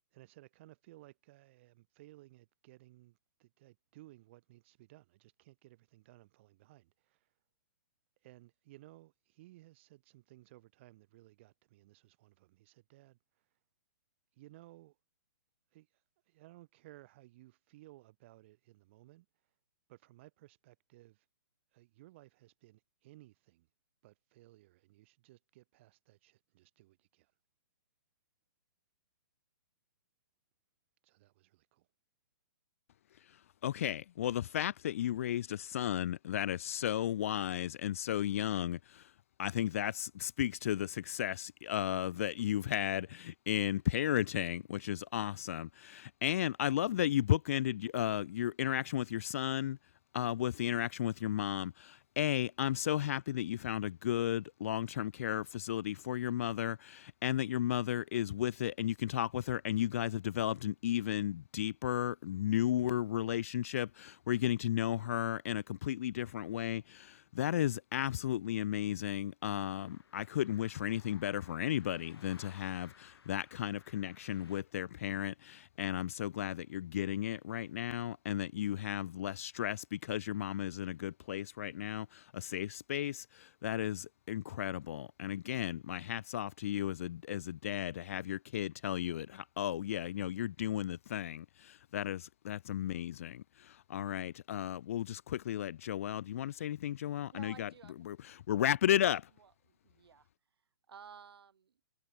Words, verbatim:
And I said, I kind of feel like I am failing at getting, the, at doing what needs to be done. I just can't get everything done. I'm falling behind. And, you know, he has said some things over time that really got to me, and this was one of them. He said, Dad, you know, I, I don't care how you feel about it in the moment, but from my perspective, uh, your life has been anything but failure, and you should just get past that shit and just do what you can. So that was really cool. Okay, well, the fact that you raised a son that is so wise and so young, I think that speaks to the success uh, that you've had in parenting, which is awesome. And I love that you bookended uh, your interaction with your son uh, with the interaction with your mom. A, I'm so happy that you found a good long-term care facility for your mother and that your mother is with it and you can talk with her and you guys have developed an even deeper, newer relationship where you're getting to know her in a completely different way. That is absolutely amazing. Um, I couldn't wish for anything better for anybody than to have that kind of connection with their parent. And I'm so glad that you're getting it right now and that you have less stress because your mama is in a good place right now, a safe space. That is incredible. And again, my hat's off to you as a as a dad to have your kid tell you it. Oh yeah, you know, you're doing the thing. That is that's amazing. All right. Uh, we'll just quickly let Joelle. Do you want to say anything, Joelle? I know No, you I got. do. I'm, We're, we're we're wrapping it up. well, yeah. Um,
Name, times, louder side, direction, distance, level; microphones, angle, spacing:
voice 1, 0.1-7.2 8.2-13.2 14.3-15.0 15.7-15.9 16.3-19.3 19.9-21.2 21.7-23.7 24.0-27.3 31.0-31.9, right 18 dB, 30° right, 6.2 m, -59 dB
voice 2, 33.6-39.0 39.4-49.8 50.1-97.7 98.1-99.3, left 11 dB, 35° left, 0.5 m, -34 dB
sound 1, 69.4-74.6, left 7 dB, 75° left, 4.2 m, -61 dB
voice 3, 97.3-98.0 98.5-98.7 99.4-100.3 100.9-101.8, right 7 dB, 80° right, 7.4 m, -54 dB
hypercardioid pair, 175°, 13 cm